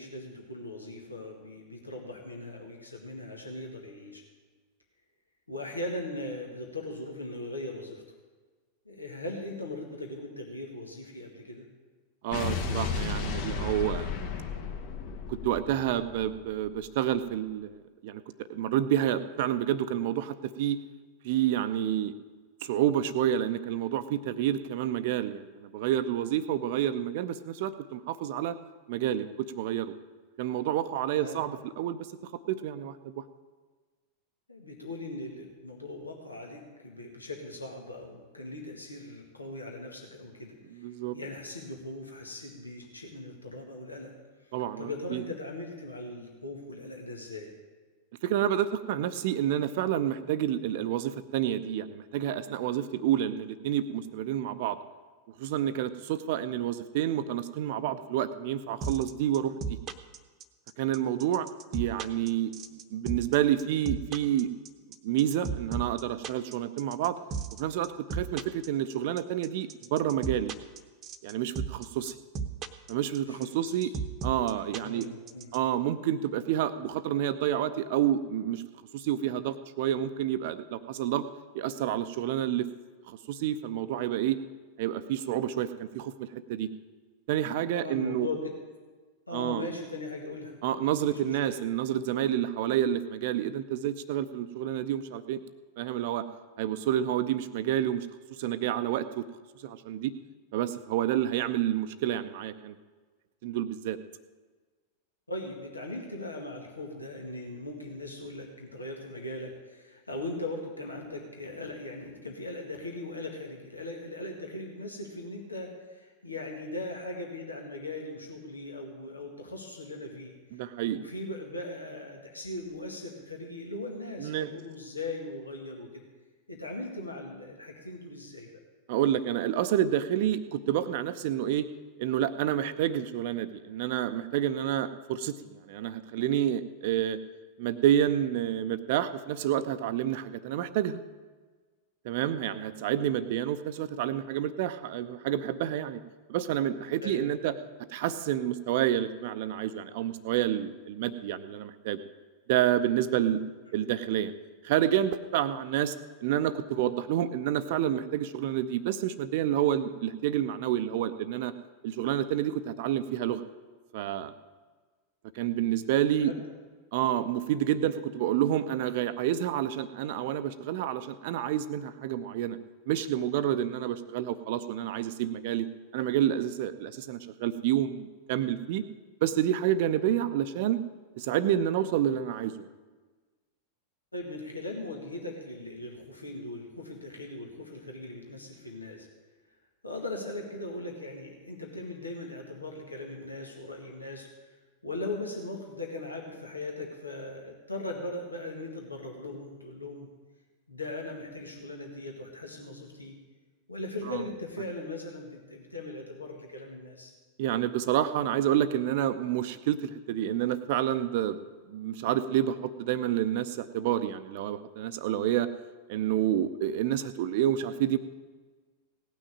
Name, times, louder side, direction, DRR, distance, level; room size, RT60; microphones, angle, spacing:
voice 1, 0.0-4.2 5.5-8.0 8.9-11.7 31.2-31.6 34.5-40.9 41.1-44.1 44.4-47.5 73.2-73.9 74.5-75.5 87.7-88.5 89.3-91.6 105.3-120.3 120.9-126.0 126.5-128.5 142.5-142.6 147.0-147.6 152.8-153.5 166.2-166.4 184.1-189.1 189.8-194.5 194.8-200.1 200.7-203.2 203.7-207.1, left 2 dB, 80° left, 1 dB, 1.8 m, -39 dB
voice 2, 12.2-14.1 15.3-18.2 18.5-20.8 21.2-22.1 22.6-28.6 28.9-29.9 30.4-32.1 32.5-33.2 40.8-41.2 44.5-45.2 48.2-54.8 55.4-59.8 60.8-61.5 61.7-64.5 65.0-67.2 67.6-70.5 71.2-72.1 72.9-73.9 74.2-75.1 75.5-78.6 78.9-81.2 81.5-82.7 83.1-84.4 84.8-86.7 87.3-88.3 89.3-89.6 90.6-95.4 95.8-96.2 96.6-98.1 98.4-99.2 99.6-100.1 100.5-102.7 103.4-104.0 120.5-121.0 124.2-124.5 128.9-131.6 132.0-137.2 137.6-141.0 142.0-146.0 146.3-147.5 147.9-152.0 152.5-153.4 153.7-154.3 154.6-155.9 156.2-161.5 161.8-163.4 163.9-164.3 165.3-166.3 166.9-172.6 172.9-175.7 175.9-178.8 179.2-180.8 181.2-182.7 204.1-204.2 207.4-211.4 211.7-215.5 215.9-218.0, right 11 dB, 50° right, 11 dB, 0.6 m, -29 dB
Explosion, 12.3-16.6, left 5 dB, 50° left, 1.6 m, -34 dB
sound 1, 58.8-75.6, right 5 dB, 30° right, 0.9 m, -34 dB
17.0 x 6.2 x 8.9 m, 1.4 s
figure-of-eight pair, 90°, 0 cm